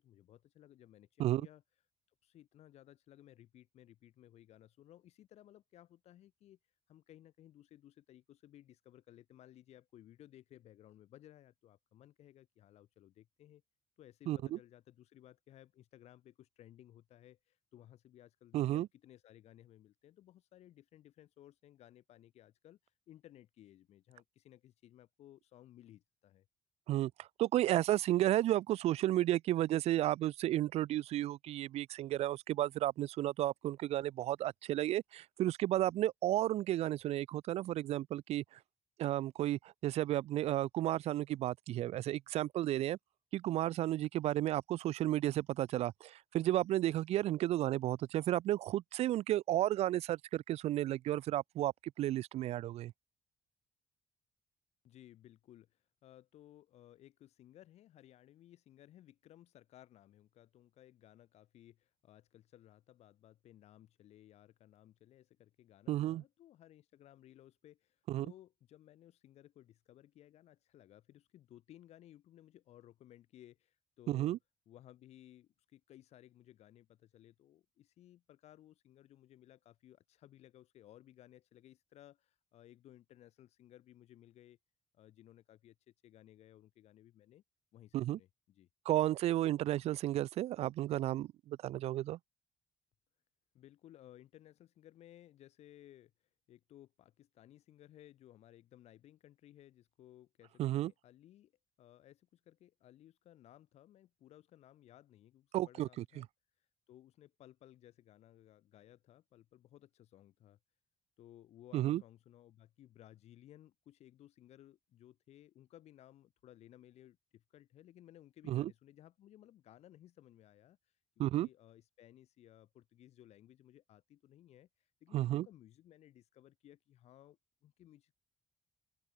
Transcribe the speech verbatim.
तो मुझे बहुत अच्छा लगा जब मैंने चेक हुँ, हुँ। किया, तब से इतना ज़्यादा अच्छा लगा मैं रिपीट में, रिपीट में वही गाना सुन रहा हूँ। इसी तरह मतलब क्या होता है कि हम कहीं न कहीं दूसरे-दूसरे तरीकों से भी डिस्कवर कर लेते हैं। मान लीजिए आप कोई वीडियो देख रहे हैं, बैकग्राउंड में बज रहा है, तो आपका मन कहेगा कि हाँ, लाओ चलो देखते हैं। तो ऐसे भी हुँ, पता हुँ। चल जाता है। दूसरी बात क्या है, इंस्टाग्राम पे कुछ ट्रेंडिंग होता है, तो वहाँ से भी आजकल हुँ, देखिए हुँ। आप कितने सारे गाने हमें मिलते हैं। तो बहुत सारे डिफरेंट डिफरेंट सोर्स हैं गाने पाने के आजकल इंटरनेट की एज में, जहाँ किसी न किसी चीज़ में आपको सॉन्ग मिल ही जाता है। हुँ, तो कोई ऐसा सिंगर है जो आपको सोशल मीडिया की वजह से आप उससे इंट्रोड्यूस हुई हो कि ये भी एक सिंगर है, उसके बाद फिर आपने सुना तो आपको उनके गाने बहुत अच्छे लगे, फिर उसके बाद आपने और उनके गाने सुने। एक होता है ना फॉर एग्ज़ाम्पल कि अम, कोई जैसे अभी आपने अ, कुमार सानू की बात की है, वैसे एग्ज़ाम्पल दे रहे हैं कि कुमार सानू जी के बारे में आपको सोशल मीडिया से पता चला। फिर जब आपने देखा कि यार इनके तो गाने बहुत अच्छे हैं, फिर आपने खुद से उनके और गाने सर्च करके सुनने लगे और फिर आप वो आपकी प्लेलिस्ट में ऐड हो गए। जी, बिल्कुल। अ, तो अ, एक सिंगर हैं, हरियाणवी सिंगर हैं, विक्रम सरकार नाम है उनका। तो उनका एक गाना काफ़ी आजकल चल रहा था, बात-बात पे नाम चले, यार का नाम चले, ऐसे करके गाना हुँ, था। हुँ। तो हर इंस्टाग्राम रील है उस पे। हुँ, हुँ। तो जब मैंने उस सिंगर को डिस्कवर किया, ये गाना अच्छा लगा। फिर उसके दो तीन गाने यूट्यूब ने मुझे और रिकमेंड किए, हुँ, हुँ। तो वहाँ भी उसके कई सारे मुझे गाने पता चले। तो इसी प्रकार वो सिंगर जो मुझे मिला, काफ़ी अच्छा भी लगा, उसके और भी गाने अच्छे लगे। इसी तरह अ, एक दो इंटरनेशनल सिंगर भी मुझे मिल गए, अ, जिन्होंने काफ़ी अच्छे-अच्छे गाने गाए और उनके गाने भी मैंने वहीं से हुँ, हुँ। सुने। जी। कौन से वो इंटरनेशनल सिंगर्स थे? आप उनका नाम बताना चाहोगे तो? बिल्कुल, अ, इंटरनेशनल सिंगर में जैसे एक तो पाकिस्तानी सिंगर है जो हमारे एकदम नाइबरिंग कंट्री है, जिसको कह हुँ, सकते हुँ। हैं अली, अ, ऐसे कुछ करके अली उसका नाम था, मैं पूरा उसका नाम याद नहीं है क्योंकि उसका बड़ा ओके, ओके, नाम ओके। था। तो उसने पल पल जैसे गाना गा, गाया था, पल पल बहुत अच्छा सॉन्ग था। तो वो हुँ, वाला हुँ। सॉन्ग सुना, और बाकी ब्राज़ीलियन कुछ एक दो सिंगर जो थे, उनका भी नाम थोड़ा लेना मेरे लिए डिफ़िकल्ट है, लेकिन मैंने उनके भी हुँ, हुँ। गाने सुने, जहाँ पे मुझे मतलब गाना नहीं समझ में आया हुँ, हुँ। क्योंकि अ, स्पेनिश या पुर्तगीज़ जो लैंग्वेज मुझे आती तो नहीं है, लेकिन हुँ, जब हुँ। उनका म्यूज़िक मैंने डिस्कवर किया कि हाँ, उनके म्यूज़िक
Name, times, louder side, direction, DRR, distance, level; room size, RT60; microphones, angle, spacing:
voice 1, 0.0-1.6 2.2-6.6 6.9-13.6 14.0-26.5 54.8-74.3 74.7-84.6 84.9-87.4 87.7-88.7 93.5-96.1 96.5-101.5 101.8-106.3 106.6-110.6 111.2-128.1, left 12 dB, 70° left, 4.4 m, -60 dB
voice 2, 14.3-14.6 18.5-18.9 26.9-38.4 39.0-43.0 43.3-52.9 65.9-66.2 68.1-68.3 74.1-74.4 87.9-88.2 88.9-92.2 100.6-100.9 105.5-106.2 111.7-112.0 118.5-118.7 121.2-121.5 125.1-125.5, right 14 dB, 65° right, 0.4 m, -33 dB
open air
cardioid pair, 165°, 12 cm